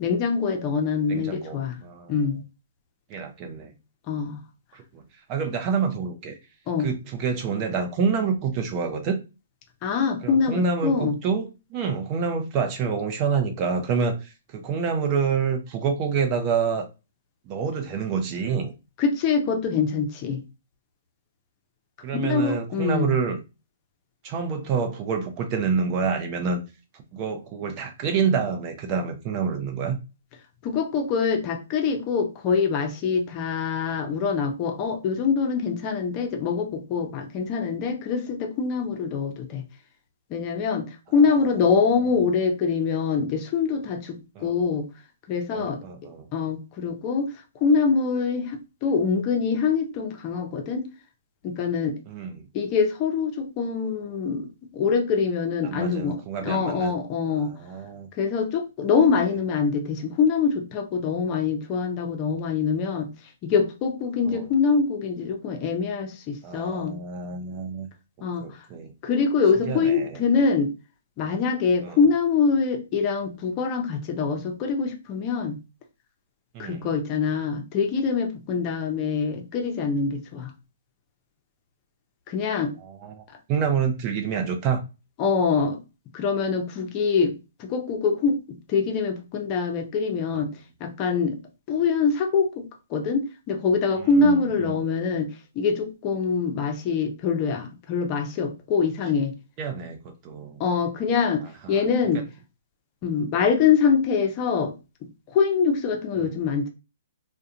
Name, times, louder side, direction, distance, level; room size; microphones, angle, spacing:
voice 1, 0.0-1.8 2.1-2.4 4.1-4.4 6.7-6.9 9.8-11.2 19.0-20.4 22.1-23.1 30.6-39.6 40.3-44.9 45.3-45.8 46.3-47.3 47.6-50.9 51.4-52.0 52.5-54.5 54.7-57.5 58.2-63.1 63.4-67.0 68.2-68.5 69.0-70.7 71.2-75.6 76.6-80.5 82.3-82.7 85.2-85.8 86.1-88.4 88.7-90.5 90.8-91.4 91.7-95.3 95.6-99.3 100.6-101.4 101.7-102.2 103.0-104.7 105.3-106.7, left 5 dB, 35° left, 0.6 m, -24 dB
voice 2, 1.1-2.2 3.1-3.7 4.7-5.0 5.3-6.4 6.8-9.2 10.2-16.9 17.5-18.7 22.0-23.4 24.2-26.6 27.1-30.0 44.4-44.6 45.5-46.3 52.1-52.5 55.6-56.9 57.3-58.1 59.1-59.3 64.2-64.4 66.4-67.9 68.4-68.9 69.6-70.2 71.8-72.0 76.5-76.9 82.8-83.2 83.5-84.8 94.0-94.8 99.6-100.6 101.6-101.9 106.2-106.3, right 6 dB, 35° right, 0.5 m, -27 dB
2.4 x 2.2 x 2.7 m
hypercardioid pair, 125°, 0 cm